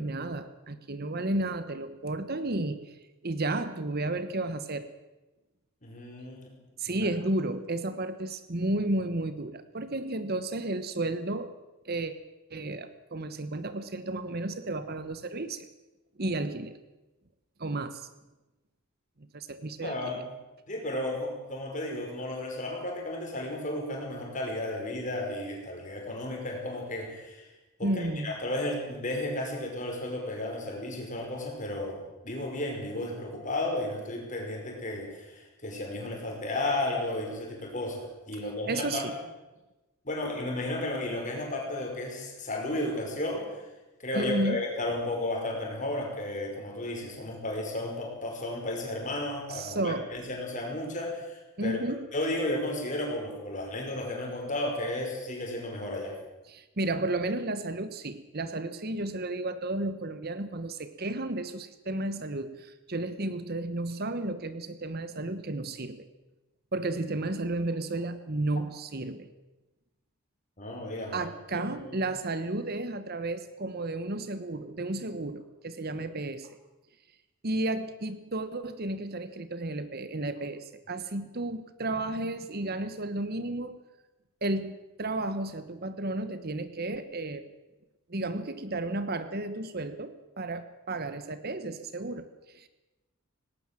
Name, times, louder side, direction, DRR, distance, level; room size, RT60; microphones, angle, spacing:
voice 1, 0.0-3.0 3.2-4.9 6.8-11.5 11.8-12.1 12.5-15.7 16.2-16.8 17.6-18.1 19.3-20.2 27.8-28.3 38.7-39.1 44.1-44.6 49.5-50.1 51.6-52.1 56.5-66.0 66.7-69.3 71.1-76.5 77.4-83.8 84.4-87.4 88.1-92.7, right 2 dB, 45° right, 12 dB, 1.1 m, -33 dB
voice 2, 5.8-6.5 6.9-7.0 19.8-20.3 20.7-27.5 27.8-39.2 40.0-43.6 44.0-51.8 52.1-56.2 70.6-72.0, left 1 dB, 35° left, 1 dB, 5.5 m, -33 dB
18.5 x 18.0 x 7.7 m, 1.1 s
head